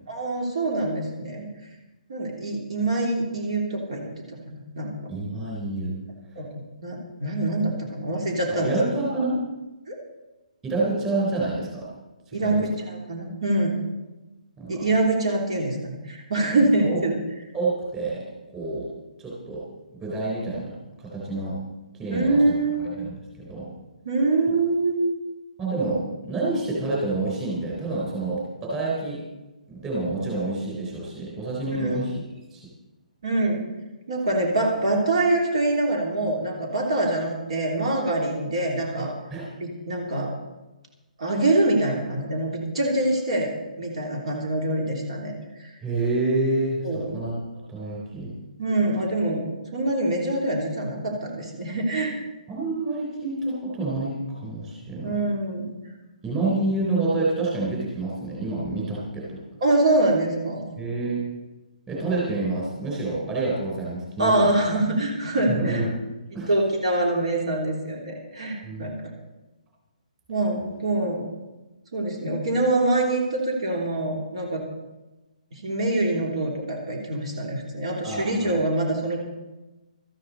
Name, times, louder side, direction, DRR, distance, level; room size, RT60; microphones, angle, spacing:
voice 1, 0.1-1.5 2.1-4.1 4.5-4.9 6.3-8.7 9.9-10.0 12.3-13.7 14.7-17.2 22.1-22.9 24.0-25.2 31.7-32.0 33.2-33.6 34.1-39.1 39.6-40.3 41.2-45.3 45.6-45.7 46.8-47.1 48.6-49.4 49.7-52.1 55.0-55.7 59.6-60.6 64.2-65.8 66.5-68.9 70.3-71.2 71.9-74.6 75.5-79.2, right 2 dB, 50° right, -1 dB, 3.2 m, -24 dB
voice 2, 5.1-5.9 8.5-9.4 10.6-11.9 12.3-12.6 14.6-14.9 16.8-17.0 17.5-18.3 18.5-18.9 19.2-19.6 19.9-20.7 21.0-21.6 21.9-22.4 22.8-23.7 25.6-29.2 29.7-32.1 32.5-32.6 39.3-39.4 45.8-47.4 47.7-48.3 52.5-55.2 56.2-59.4 60.8-61.2 61.9-64.5 65.5-65.9 66.3-66.5 68.6-68.9 78.0-78.6, right 2 dB, 10° right, -5 dB, 3.7 m, -28 dB
18.0 x 13.5 x 4.1 m, 1.0 s
hypercardioid pair, 180°, 4 cm